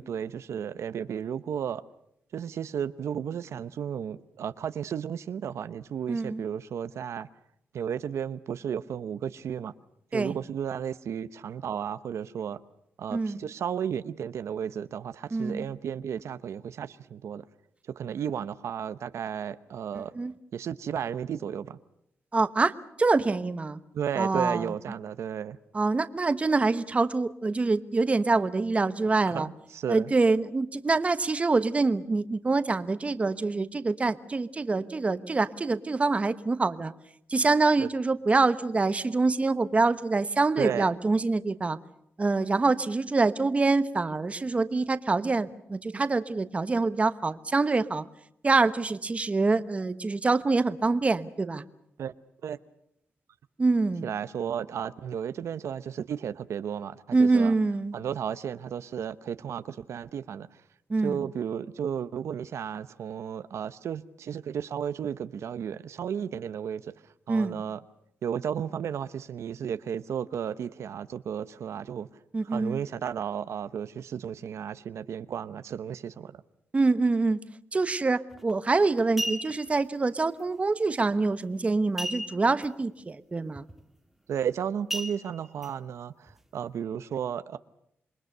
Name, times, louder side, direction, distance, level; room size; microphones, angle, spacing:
voice 1, 0.0-1.8 2.3-7.3 7.7-9.7 10.1-12.6 13.0-17.4 18.0-20.1 20.5-21.8 23.9-25.6 29.3-29.4 29.7-30.1 37.8-37.9 40.6-40.9 52.0-52.1 52.4-52.6 54.0-57.5 57.9-60.5 61.0-66.8 67.3-67.8 68.2-72.1 72.4-76.4 84.3-87.6, right 8 dB, 85° right, 0.9 m, -33 dB
voice 2, 6.1-6.4 10.1-10.3 13.1-13.4 15.3-15.7 19.9-20.3 22.3-23.8 24.2-24.7 25.7-29.5 29.9-36.9 37.3-41.8 42.2-48.0 48.4-51.6 53.6-54.1 57.1-57.9 60.9-61.2 67.3-67.6 72.3-72.8 76.7-77.4 77.7-83.6, right 3 dB, 30° right, 1.1 m, -25 dB
sound 1, 78.3-78.5 79.0-79.8 82.0-82.6 83.0-83.1 83.5-83.8 84.9-85.7 86.3-86.4, equal, 5° right, 1.6 m, -34 dB
27.5 x 22.5 x 6.7 m
wide cardioid pair, 120°, 5 cm